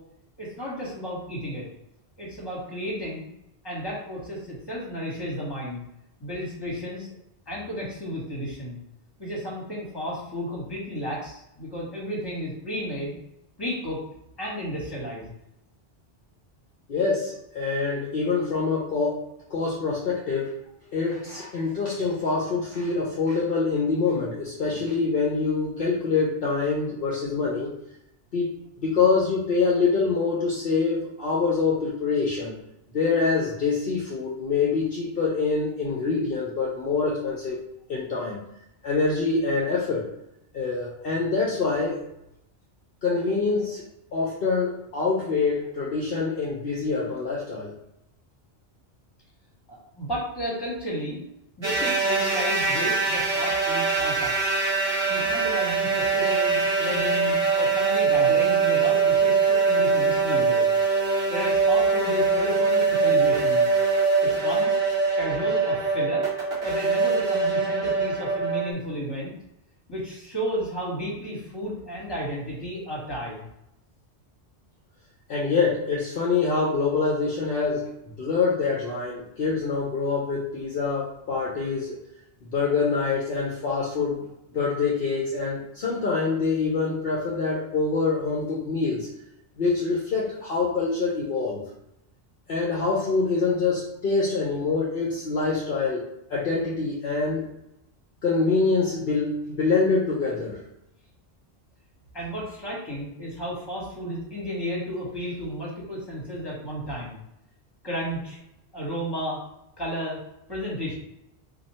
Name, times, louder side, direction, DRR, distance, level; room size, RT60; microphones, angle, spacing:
voice 1, 0.4-1.6 2.2-3.3 3.6-5.8 6.2-7.1 7.5-8.8 9.2-13.2 13.6-14.0 14.4-15.3 49.7-51.2 51.6-54.5 55.1-60.6 61.3-63.7 64.2-64.7 65.1-66.2 66.6-69.3 69.9-73.4 102.1-107.2 107.8-108.4 108.7-109.4 109.8-110.2 110.5-110.9, equal, 20° left, -5 dB, 1.5 m, -33 dB
voice 2, 16.9-20.5 20.9-27.7 28.3-28.5 28.8-32.6 32.9-37.6 37.9-38.4 38.8-40.1 40.5-42.0 43.0-43.8 44.1-47.7 75.3-77.9 78.2-82.0 82.4-84.2 84.5-89.1 89.6-91.6 92.5-96.0 96.3-97.5 98.2-100.6, left 4 dB, 55° left, -5 dB, 0.9 m, -25 dB
sound 1, 51.6-68.7, right 4 dB, 40° right, 1.2 m, -23 dB
2.7 x 2.7 x 4.2 m, 0.83 s
omnidirectional pair, 1.2 m